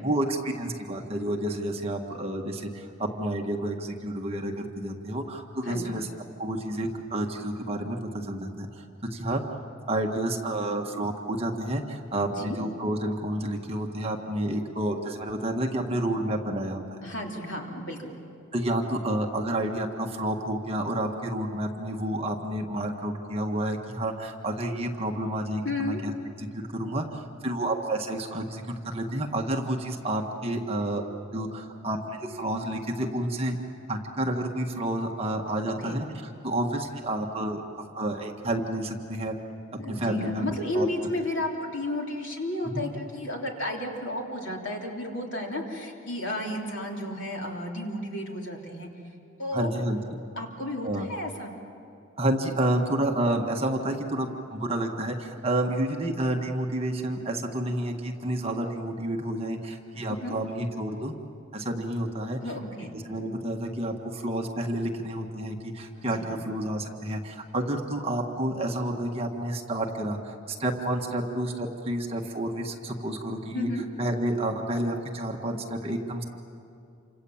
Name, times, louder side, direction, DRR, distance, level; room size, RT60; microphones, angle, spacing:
voice 1, 0.0-6.1 6.4-8.8 9.1-9.4 9.9-16.8 18.5-26.1 26.5-31.0 31.3-33.6 33.9-39.3 39.7-40.9 42.6-42.9 49.5-50.0 50.8-51.1 52.2-61.1 61.5-62.4 62.9-73.7 74.0-76.2, right 1 dB, 30° right, 2 dB, 1.6 m, -30 dB
voice 2, 5.6-6.0 12.3-12.6 17.0-18.1 25.6-26.0 35.8-36.0 39.8-48.9 49.4-49.7 50.3-51.5 60.1-60.4 62.4-63.0 66.0-66.4 73.3-73.8, left 1 dB, 60° left, 0 dB, 3.4 m, -33 dB
28.5 x 26.0 x 7.2 m, 2.6 s
head